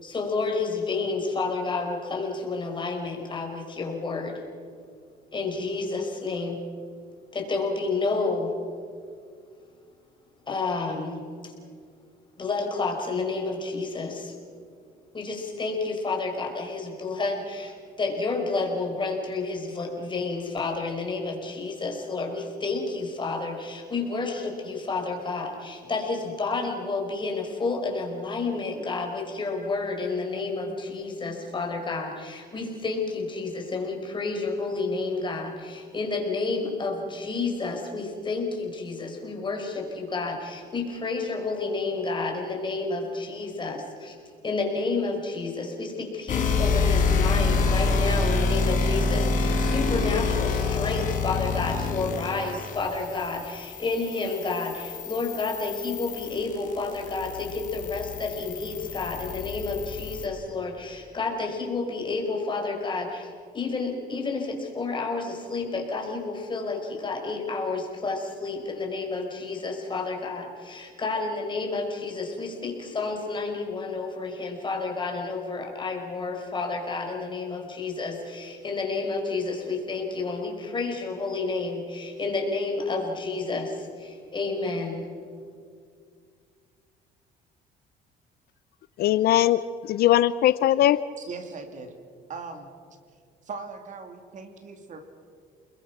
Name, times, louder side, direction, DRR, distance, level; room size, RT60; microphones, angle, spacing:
voice 1, 0.0-4.4 5.3-6.6 7.3-8.5 10.5-11.5 12.4-14.4 15.1-44.2 44.4-85.0, left 3 dB, 30° left, 1 dB, 5.3 m, -30 dB
sound 1, 46.3-60.3, left 4 dB, 50° left, 4.3 m, -27 dB
voice 2, 89.0-91.0, left 13 dB, 65° left, 16 dB, 0.6 m, -20 dB
voice 3, 91.2-92.0 92.3-92.7 93.4-95.1, right 4 dB, 50° right, 6 dB, 2.9 m, -39 dB
30.0 x 21.5 x 6.1 m, 2.2 s
cardioid pair, 110°, 17 cm